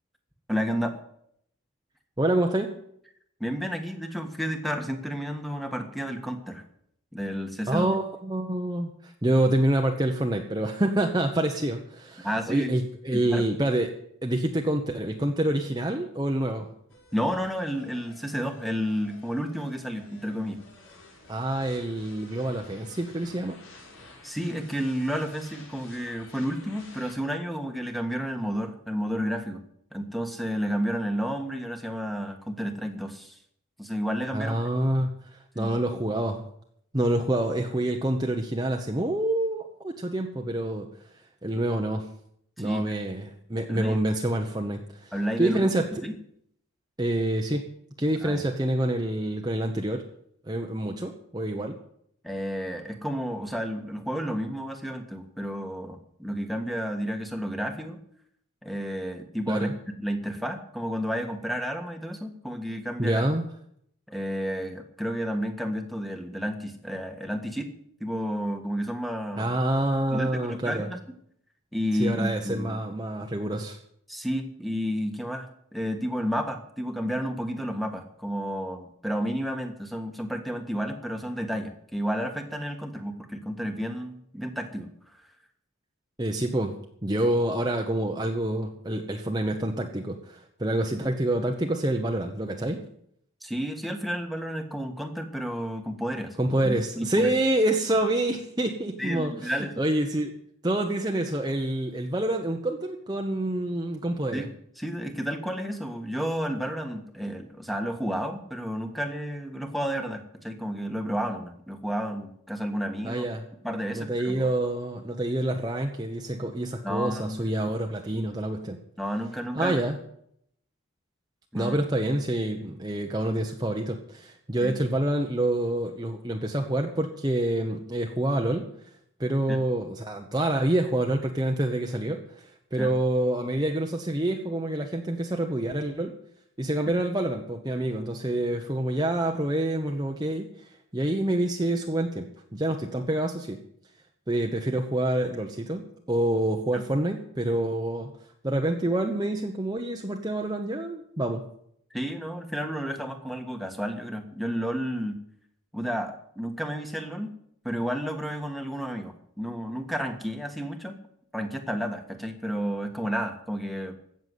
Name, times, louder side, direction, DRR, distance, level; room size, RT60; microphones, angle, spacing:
voice 1, 0.5-1.0 3.4-6.6 7.1-7.9 12.2-12.7 13.1-13.5 17.1-20.6 24.2-29.6 29.9-33.4 33.8-34.5 35.6-35.7 42.6-43.0 43.7-44.0 45.1-45.7 46.0-46.1 48.2-48.4 52.2-58.0 58.6-63.2 64.1-67.7 68.0-69.5 70.1-71.0 71.7-72.7 74.1-75.5 75.7-84.9 93.4-97.3 99.0-99.8 104.3-104.4 104.8-113.2 113.6-114.5 116.8-117.4 119.0-119.8 121.5-121.7 124.6-124.9 129.5-129.6 132.8-132.9 146.7-146.8 151.9-155.2 155.7-157.3 157.6-161.0 161.3-164.0, equal, ahead, 5 dB, 1.5 m, -31 dB
voice 2, 2.2-2.7 7.7-13.9 14.2-16.7 21.3-23.6 34.3-36.4 36.9-40.9 41.4-42.0 42.6-45.9 47.0-47.6 48.0-50.0 50.5-51.8 59.5-59.7 63.0-63.4 69.4-70.9 71.9-73.8 86.2-86.7 87.0-92.8 96.4-100.3 100.6-104.5 113.0-113.4 113.9-118.8 119.5-120.0 121.5-128.7 129.2-136.1 136.6-143.6 144.3-145.8 146.1-148.1 148.4-151.4, right 1 dB, 20° right, 2 dB, 1.0 m, -27 dB
sound 1, 16.9-27.1, left 2 dB, 75° left, 6.2 m, -51 dB
16.5 x 7.0 x 9.4 m, 0.69 s
head